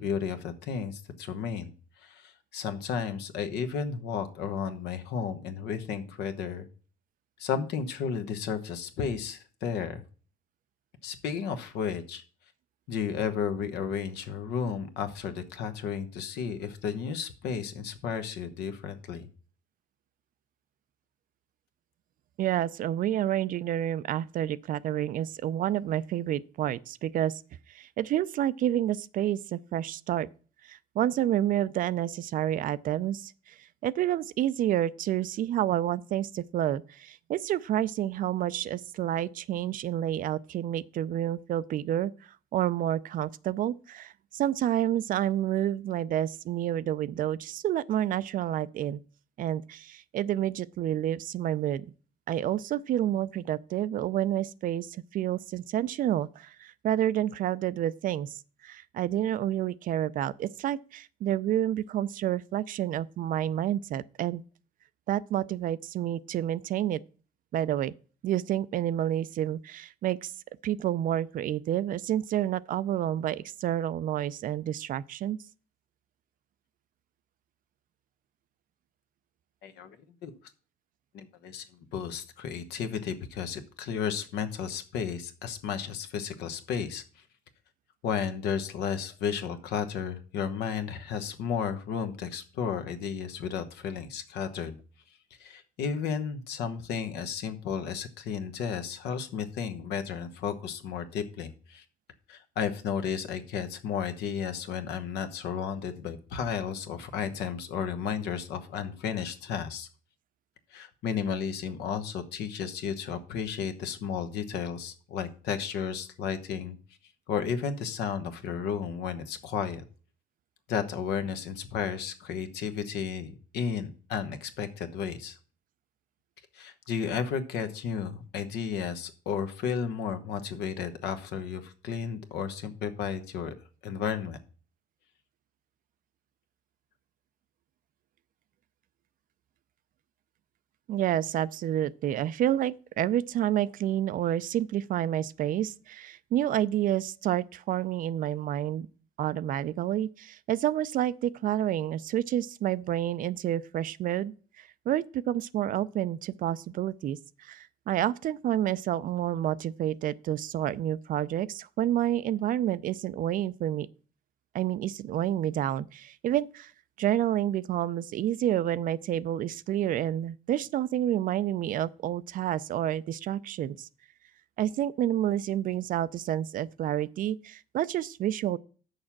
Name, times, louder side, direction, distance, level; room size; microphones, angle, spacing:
voice 1, 0.0-1.7 2.0-6.7 7.4-10.0 11.0-12.2 12.9-19.3 79.6-80.0 80.2-80.3 81.1-81.6 81.9-87.2 88.0-94.8 95.4-101.8 102.3-109.9 110.7-116.8 117.3-119.8 120.7-125.4 126.5-133.5 133.8-134.4, left 7 dB, 80° left, 1.1 m, -33 dB
voice 2, 22.4-27.4 27.7-30.3 30.6-33.5 33.8-42.1 42.5-49.0 49.4-51.9 52.3-64.4 65.1-67.0 67.5-67.9 68.2-70.3 70.6-75.4 140.9-148.9 149.2-163.9 164.5-166.7 167.0-173.9 174.6-178.6, right 12 dB, 55° right, 0.4 m, -29 dB
7.3 x 6.5 x 5.9 m
cardioid pair, 110°, 17 cm